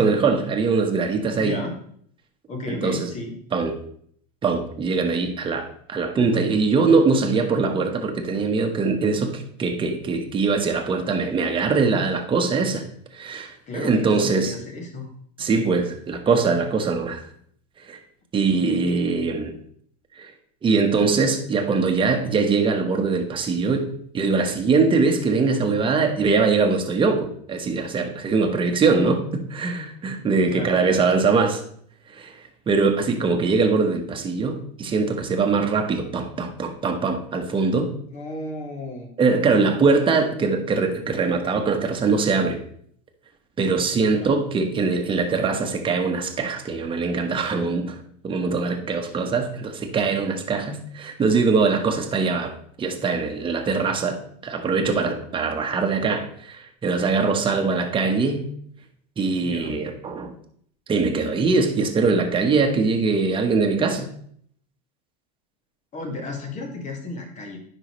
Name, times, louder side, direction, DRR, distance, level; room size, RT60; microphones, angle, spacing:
voice 1, 0.0-1.6 2.7-3.1 3.5-3.7 4.4-12.8 13.1-14.5 15.4-17.2 17.9-18.0 18.3-19.6 20.2-20.3 20.6-31.6 32.1-32.4 32.7-37.9 39.2-42.6 43.6-48.0 48.2-52.5 52.8-58.5 59.2-60.3 60.9-64.1, right 4 dB, 25° right, 4 dB, 1.3 m, -22 dB
voice 2, 1.4-1.8 2.5-3.3 13.7-15.1 30.5-31.1 38.1-39.1 44.1-44.4 59.4-59.8 65.9-67.6, left 2 dB, 35° left, 2 dB, 2.2 m, -33 dB
9.8 x 5.5 x 3.2 m, 0.63 s
supercardioid pair, 115°, 21 cm